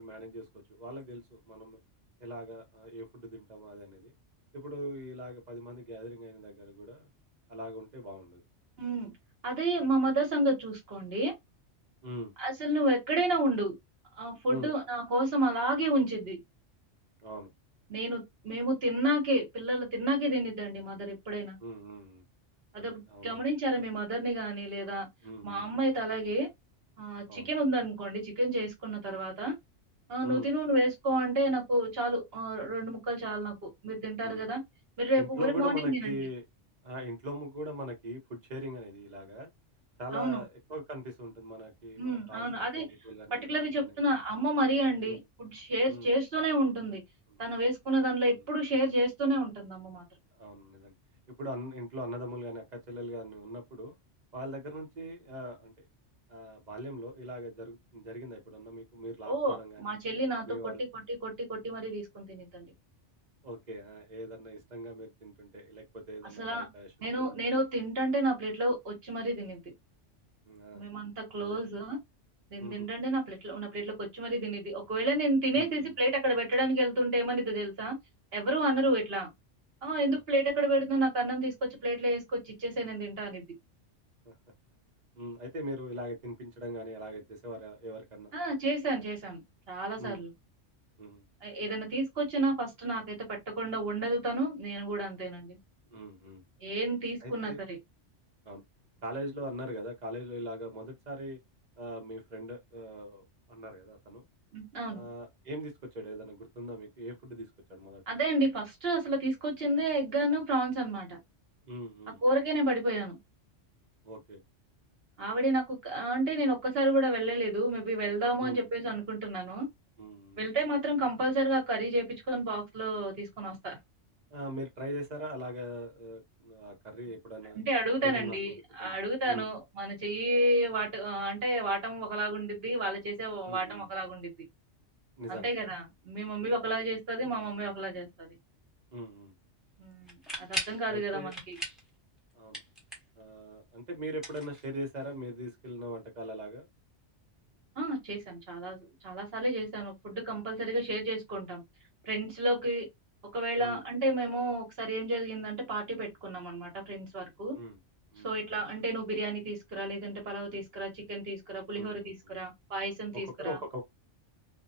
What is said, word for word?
Manage చేసుకోవచ్చు. వాళ్ళకి తెలుసు మనం ఎలాగా ఏ ఫుడ్ తింటామో అదనేది. ఇప్పుడు ఇలాగ పది మంది గ్యాదరింగ్ అయిన దగ్గర గూడా అలాగుంటే బావుండదు. హ్మ్. అదే మా మదర్ సంగతి చూసుకోండి. హ్మ్. అసలు నువ్వెక్కడైనా ఉండు. ఆ ఫుడ్ హ్మ్. నా కోసం అలాగే ఉంచిద్ది. అవును. నేను మేము తిన్నాకే, పిల్లలు తిన్నాకే తినిద్దండి మదర్ ఎప్పుడైనా. హ్మ్. హ్మ్. హ్మ్. అదొక అవునండి. గమనించారా మీ మదర్‌ని గాని, లేదా హ్మ్. మా హ్మ్. అమ్మ అయితే అలాగే ఆహ్, అవును. చికెన్ ఉందనుకోండి, చికెన్ చేసుకున్న తర్వాత ఆ! "నువ్వు హ్మ్. తిను, నువ్వేసుకో" అంటే నాకు చాలు. ఆహ్, రెండు ముక్కలు చాలు నాకు. మీరు తింటారు హ్మ్. గదా! మీరు రేపు ఇంట్లో రేపు గూడా మార్నింగ్ మనకి తినండి. ఆ! ఇంట్లో ము గూడా మనకి ఫుడ్ షేరింగ్ అనేది ఇలాగా చాలా అవును. ఎక్కువగా కనిపిస్తూ ఉంటుంది. మనకి మ హ్మ్. అవును. తాగిన అదే పద్ధతులు గాని ఇలాగ పర్టిక్యులర్‌గా మనకి. చెప్తున్నా. అమ్మ మరీ అండి. హ్మ్. ఫుడ్ షేర్ హ్మ్. చేస్తూనే ఉంటుంది. తను వేసుకున్న దాంట్లో హ్మ్. ఎప్పుడు షేర్ చేస్తూనే ఉంటుంది అమ్మ మాత్రం. అవును. నిజంగా. ఇప్పుడు అన్ ఇంట్లో అన్నదమ్ములు గాని, అక్క చెల్లెలు గాని ఉన్నప్పుడు వాళ్ళ దగ్గర నుంచి ఆహ్, అంటే ఆహ్, బాల్యంలో ఇలాగ జరుగు జరిగిందా ఎప్పుడన్నా మీకు? మీరు ఓహ్! లాక్కోవడం మా గాని, చెల్లి నాతో మీ వాళ్ళు కొట్టి, కొట్టి, కొట్టి, కొట్టి మరీ తీసుకొని తినిద్దండి. ఓకే. ఆ! ఏదన్నా ఇష్టంగా మీరు తింటుంటే, లేకపోతే ఏదన్నా అసలా బయట నేను, షాప్‌లో నేను తింటంటే నా ప్లేట్‌లో వచ్చి మరీ తినిద్ది. హ్మ్. ఆ! మేమంత అదే. క్లోజ్. నేను హుహు. తింటంటే నా ప్లేట్‌లో నా ప్లేట్‌లోకొచ్చి మరీ తినిద్ది. ఒకవేళ నేను హ్మ్. తినేసేసి ప్లేట్ అక్కడ పెట్టడానికెళ్తుంటే ఏమనిద్దో తెలుసా? ఎవరు అనరు ఇట్లా. "ఆ! ఆ! ఎందుకు ప్లేట్ ఎక్కడ పెడుతున్నావు? నాకు అన్నం తీసుకొచ్చి ప్లేట్‌లో ఏసుకొచ్చి ఇచ్చేసేయ్ నేను తింటా" అనిద్ది. హ్మ్. అయితే మీరు ఇలాగ తినిపించడం గాని అలాగ చేసేవారా ఎవరికన్నా? ఆ! చేశాను. చేశాను. చాలా హ్మ్. సార్లు. హ్మ్. ఎ ఏదైనా తీసుకొచ్చినా ఫస్ట్ నాకైతే పెట్టకుండా ఉండదు తను. నేను గూడా అంతేనండి. హ్మ్. హ్మ్. ఏం తీసుకున్నా అయితే సరే. అవును. కాలేజీలో అన్నారు గదా! కాలేజీలో ఇలాగ మొదటిసారి ఆహ్, మీ ఫ్రెండ్ ఆహ్, అన్నారు గదా! అతను. హ్మ్. అవును. ఆహ్, ఏం తీసుకొచ్చాడు? ఏదన్నా గుర్తుందా మీకు? ఏ ఫుడ్ తీసుకొచ్చాడు మొదటగా? అదే అండి. ఫస్ట్ అసలు తీసుకొచ్చిందే ఎగ్గాను, ప్రాన్స్ అన్నమాట. హ్మ్. ఆ హ్మ్. కూరకే నేను పడిపోయాను. ఓకే. ఆవిడే నాకు క అంటే నేను ఒక్కసారి గూడా వెళ్ళలేదు. మేబీ వెళ్దాము అని హ్మ్. చెప్పేసి అనుకుంటున్నాను. హ్మ్. హ్మ్. వెళ్తే మాత్రం కంపల్సరీగా కర్రీ చేపించుకొని బాక్స్‌లో తీసుకొనొస్తా. ఆ! మీరు ట్రై చేసారా? అలాగా ఆహ్, ఆ కర్రీ ఎప్పుడన్నా అంటే టేబుల్ అడుగుతానండి. మసాలా పెట్టడం గాని? అడుగుతాను. హ్మ్. మన చెయ్యి వాటు ఆహ్, అంటే వాటం ఒకలాగుండిద్ది. వాళ్ళు చేసే హ్మ్. వాటం హ్మ్. ఒకలాగుండిద్ది. అంతే నిజంగా. గదా! మీ మమ్మీ ఒకలా చేస్తది. మా మమ్మీ ఒకలా చేస్తది. హ్మ్. హ్మ్. హ్మ్. అదర్థం కాదు గదా అయితే మనకి. అవును. ఆహ్, అంటే మీరెప్పుడన్నా షేర్ చేసారా? మీరు తీసుకెళ్ళిన వంటకాలలాగా? ఆ! చేశాను. చాలా చాలా సార్లే చేశాను. ఫుడ్ కంపల్సరీగా షేర్ చేసుకుంటాం. ఫ్రెండ్స్‌లోకి ఒకవేళ హ్మ్. అంటే మేము ఒకసారి ఏం జరిగిందంటే పార్టీ పెట్టుకున్నామనమాట ఫ్రెండ్స్ వరకు. హ్మ్. సో, హ్మ్. ఇట్లా అంటే నువ్వు బిర్యానీ తీసుకురా, లేదంటే పలావ్ తీసుకురా, చికెన్ తీసుకురా, హ్మ్. పులిహోర హ్మ్. హ్మ్. తీసుకురా, పాయసం ఒక్కొక్కరు తీసుకురా. ఒక్కొక్క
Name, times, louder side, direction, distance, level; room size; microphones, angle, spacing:
voice 1, 0.0-1.8 2.2-4.1 4.5-7.1 7.5-8.4 9.7-9.9 12.0-12.3 14.5-14.7 17.2-17.5 21.6-22.2 22.7-23.5 25.2-25.7 27.3-27.5 30.2-30.5 34.2-34.4 35.2-36.4 36.8-39.5 40.0-43.9 45.0-45.2 45.9-46.1 48.2-48.4 50.3-50.9 51.3-54.0 54.3-55.7 56.3-60.0 60.5-60.8 63.4-67.4 70.5-70.9 71.4-71.6 72.6-72.9 75.6-75.9 78.7-78.9 80.1-80.2 84.2-84.3 85.2-88.3 90.0-90.2 91.0-91.2 95.9-96.4 97.2-97.6 98.4-98.6 99.0-101.4 101.8-104.2 104.9-108.0 111.6-112.2 114.0-114.4 118.4-118.7 120.0-120.4 124.3-127.6 128.0-128.5 128.8-128.9 129.3-129.5 133.4-133.9 135.2-135.5 136.6-136.7 138.9-139.3 140.9-141.3 142.3-142.6 143.2-146.7 153.6-153.9 157.5-157.8 158.1-158.6 161.7-162.0 162.2-162.4 163.1-163.8, equal, 40° right, 0.8 m, -41 dB
voice 2, 8.8-9.1 9.4-11.3 12.4-13.7 14.2-16.4 17.9-21.6 22.7-25.1 25.4-26.5 27.0-29.6 30.1-33.5 33.8-34.6 35.0-36.1 40.1-40.4 41.9-42.9 43.3-47.0 47.4-50.0 59.3-62.7 66.4-66.7 67.0-69.6 70.7-72.0 72.5-78.0 78.3-79.3 79.8-83.4 88.3-90.3 91.4-95.6 96.6-97.8 104.5-105.1 108.1-111.2 112.2-113.2 115.2-119.7 120.4-123.8 127.5-134.3 135.3-138.3 139.8-141.6 147.8-151.6 152.0-152.9 153.3-157.6 158.2-163.6, right 1 dB, 60° right, 1.1 m, -31 dB
sound 1, 140.1-140.8 141.3-141.9 142.2-143.2 144.1-145.0, equal, ahead, 0.8 m, -38 dB
2.6 x 2.1 x 2.6 m
omnidirectional pair, 1.2 m